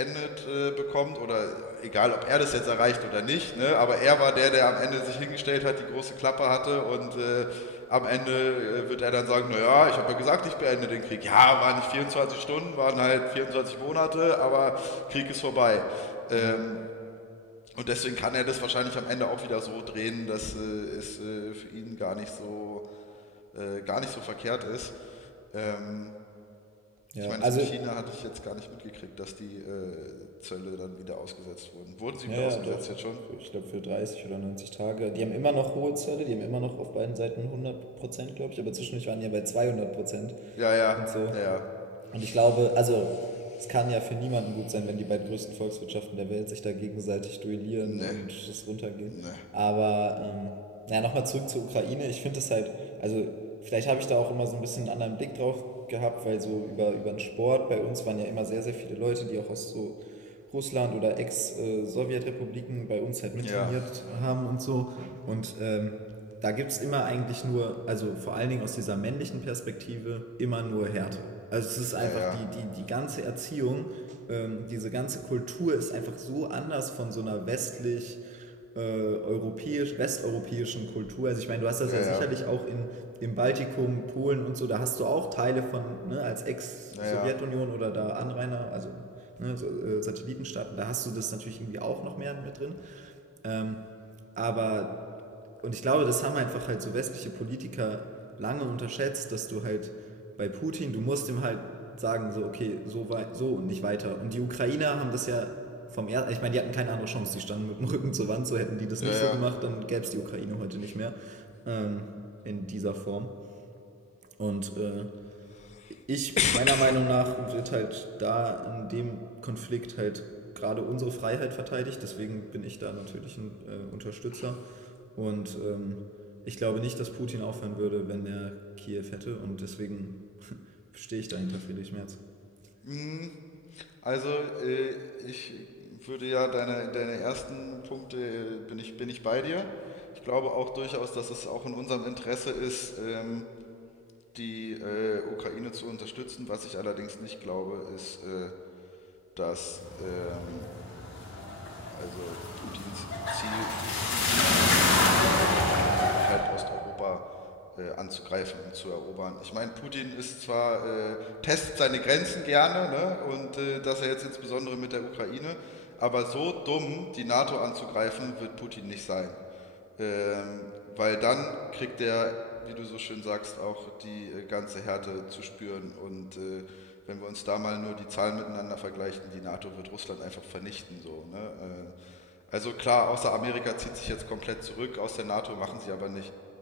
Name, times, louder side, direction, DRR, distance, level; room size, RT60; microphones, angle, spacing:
voice 1, 0.0-16.8 17.7-22.8 23.5-25.3 25.5-26.1 27.3-27.5 27.8-28.7 28.9-32.8 33.0-33.2 40.6-41.0 41.3-41.6 42.2-42.4 43.5-43.7 47.8-48.2 49.1-49.4 63.4-63.7 71.9-72.4 81.8-82.2 86.9-87.3 109.0-109.4 110.8-110.9 115.6-115.9 116.4-116.9 132.8-133.3 133.7-143.5 144.3-148.5 149.4-150.7 151.9-153.1 153.3-157.2 157.8-169.7 170.0-172.3 172.6-182.2 182.5-186.3, left 4 dB, 30° left, 9 dB, 0.4 m, -30 dB
voice 2, 27.1-27.8 32.3-32.8 33.3-40.6 41.0-41.3 42.1-43.2 43.7-49.2 49.5-50.5 50.9-66.0 66.4-89.1 89.4-93.1 93.4-93.8 94.4-95.0 95.6-98.1 98.4-99.9 100.4-101.7 102.0-105.6 105.9-112.1 112.4-113.3 114.4-115.1 116.1-120.2 120.6-124.9 125.2-126.0 126.4-130.2 130.4-130.6 130.9-132.2, right 3 dB, 35° right, 10 dB, 0.4 m, -31 dB
sound 1, 149.8-156.3, left 2 dB, 55° left, 1.7 m, -26 dB
12.0 x 8.5 x 5.0 m, 2.9 s
head